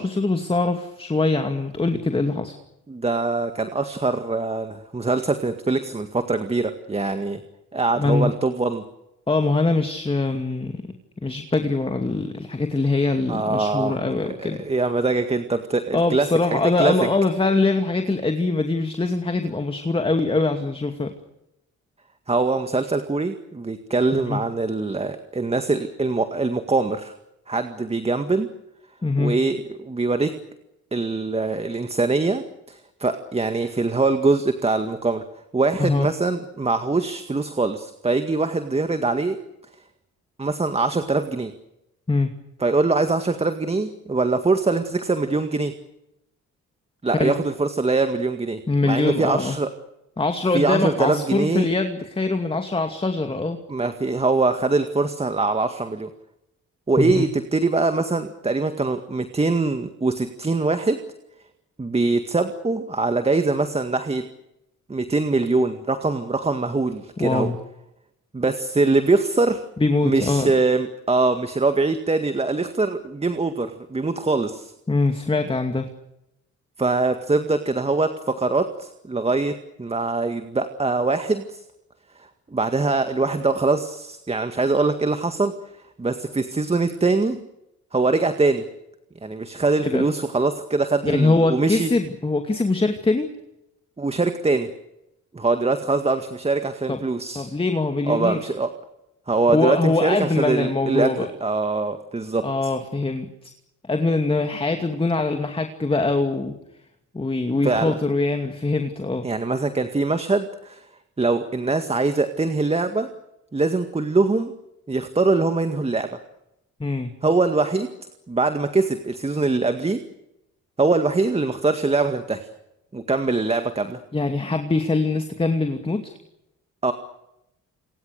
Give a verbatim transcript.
قصته بالصرف شويه عنه، تقول لي كده ايه اللي حصل؟ ده كان اشهر آه، مسلسل في نتفليكس من فترة كبيرة يعني. قاعد هو من التوب واحد. اه ما هو انا مش مش بجري ورا ال- الحاجات اللي هي المشهوره اه قوي كده. يا مزاجك انت بت... اه الكلاسيك، بصراحه حاجات انا انا اه الكلاسيك. فعلا ليا في الحاجات القديمه دي، مش لازم حاجه تبقى مشهوره قوي قوي عشان اشوفها. هو مسلسل كوري بيتكلم مهم. عن ال... الناس الم... المقامر، حد بيجامبل مهم. وبيوريك ال... الإنسانية. فيعني في اللي هو الجزء بتاع المقامر، واحد اها. مثلا معهوش فلوس خالص، فيجي واحد يعرض عليه مثلا عشرة آلاف جنيه، مم. فيقول له عايز عشرة آلاف جنيه ولا فرصة اللي انت تكسب مليون جنيه؟ لا، حلو. ياخد الفرصة اللي هي مليون جنيه مع انه مليون، في اه اه. عشرة عشرة في قدامك عشرة آلاف عصفور في جنيه اليد خير من عشرة على الشجرة، اه. ما في، هو خد الفرصة على عشرة مليون. وايه، مهم. تبتدي بقى مثلا تقريبا كانوا مئتين وستين واحد بيتسابقوا على جايزة مثلا ناحية مئتين مليون، رقم رقم مهول كده واو. اهو. بس اللي بيخسر بيموت، مش اه. اه مش اللي هو بعيد تاني، لا، اللي يخسر جيم اوفر، بيموت خالص. مم. سمعت عن ده. فبتفضل كده هوت فقرات لغاية ما يتبقى واحد. بعدها الواحد ده خلاص يعني، مش عايز اقول لك ايه اللي حصل. بس في السيزون التاني هو رجع تاني، يعني مش خد ايه ده؟ الفلوس وخلاص كده، خد يعني ال... هو ومشي كسب هو كسب وشارك تاني؟ وشارك تاني. هو دلوقتي خلاص بقى مش مشارك عشان طب طب الفلوس. ليه؟ ما هو هو بقى مش مليونير. آه، هو هو دلوقتي هو مشارك عشان ادمن ال- الموضوع الاكل، بقى. اه بالظبط. اه فهمت. ادمن ان حياته تكون على المحك بقى و... وي- ويخاطر فعلا. ويعمل، فهمت اه. يعني مثلا كان في مشهد، لو الناس عايزة تنهي اللعبة لازم كلهم يختاروا اللي هم ينهوا اللعبة. امم. هو الوحيد بعد ما كسب السيزون اللي قبليه، هو الوحيد اللي مختارش اللعبة تنتهي وكمل اللعبة كاملة. يعني حب يخلي الناس تكمل وتموت؟ اه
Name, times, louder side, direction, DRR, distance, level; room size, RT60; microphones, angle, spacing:
voice 1, 0.0-2.6 8.0-8.3 9.3-10.8 11.2-14.6 15.9-21.1 24.1-24.4 29.0-29.3 35.8-36.1 42.1-42.3 47.1-47.3 48.7-49.6 50.2-53.6 57.0-57.3 67.2-67.6 69.8-70.5 74.9-75.9 89.8-90.0 91.0-93.3 96.9-97.0 97.3-98.4 99.5-101.3 102.4-103.5 103.9-106.5 107.1-109.3 116.8-117.1 124.1-126.1, left 3 dB, 20° left, 6 dB, 2.5 m, -23 dB
voice 2, 2.9-7.4 7.7-8.8 13.3-14.0 14.4-17.0 22.3-27.1 27.5-28.5 29.2-30.3 30.9-35.2 35.5-39.4 40.4-41.5 42.6-45.7 47.0-49.7 50.5-51.7 53.7-56.1 56.9-61.0 61.8-64.2 64.9-67.5 68.3-69.6 70.0-74.7 76.8-81.6 82.5-85.5 86.0-87.4 87.9-88.7 89.2-91.9 94.0-94.7 95.3-97.5 98.0-98.7 99.3-102.7 107.6-108.0 109.2-110.8 111.2-113.1 113.5-114.5 114.9-116.1 117.2-117.9 118.3-120.0 120.8-122.4 122.9-124.0 126.8-126.9, right 3 dB, 20° right, 8 dB, 1.9 m, -23 dB
27.5 x 25.0 x 6.7 m, 0.88 s
cardioid pair, 90°, 30 cm